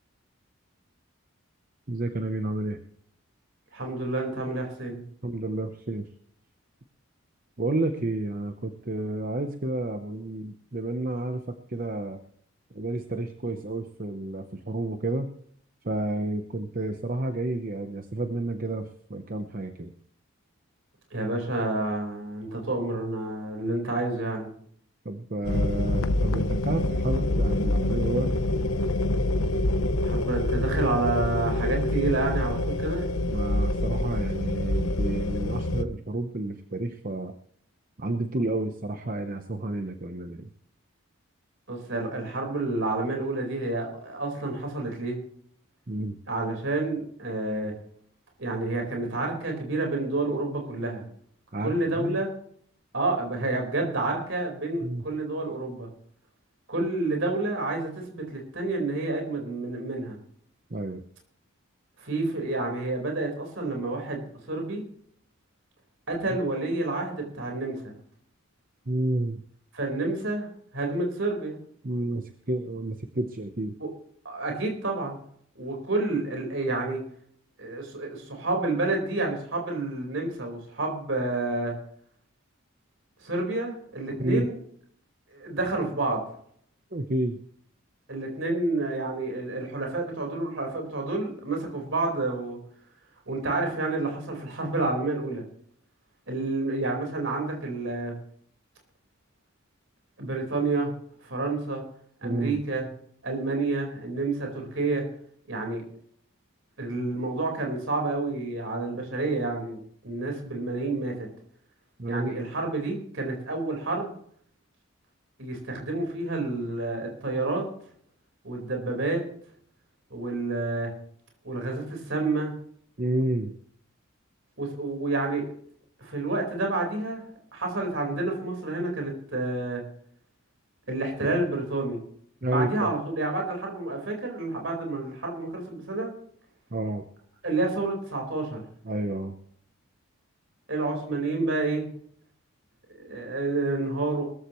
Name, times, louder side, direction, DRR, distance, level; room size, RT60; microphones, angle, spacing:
voice 1, 1.9-2.8 5.2-6.1 7.6-12.2 12.7-15.3 15.8-19.9 25.0-28.3 33.3-37.3 38.0-40.5 45.9-46.2 51.5-52.2 54.8-55.0 60.7-61.0 66.3-66.4 68.9-69.4 71.8-73.7 84.2-84.5 86.9-87.4 102.2-102.6 112.0-112.3 123.0-123.6 132.4-132.9 136.7-137.0 138.8-139.4, right 2 dB, 40° right, 7 dB, 0.9 m, -30 dB
voice 2, 3.7-5.0 21.1-24.5 30.0-33.1 41.7-45.2 46.3-47.7 48.4-51.1 51.6-52.3 52.9-55.9 56.7-60.2 62.0-64.8 66.1-67.9 69.7-71.6 73.8-73.9 74.2-75.2 75.5-77.0 77.6-81.7 83.2-84.6 85.3-86.3 88.1-92.6 93.3-95.4 96.3-98.1 100.2-100.9 101.2-101.8 102.2-102.9 103.2-105.0 105.5-105.8 106.8-109.8 110.0-111.3 112.0-114.1 115.4-117.7 118.4-119.2 120.1-120.9 121.4-122.5 124.6-125.4 126.0-127.2 127.5-129.8 130.9-132.0 132.4-136.1 137.4-138.6 140.7-141.9 142.9-144.2, right 2 dB, 60° right, 2 dB, 4.7 m, -29 dB
sound 1, 25.4-35.8, left 1 dB, 80° left, 1.0 m, -26 dB
21.0 x 14.0 x 3.2 m, 0.63 s
head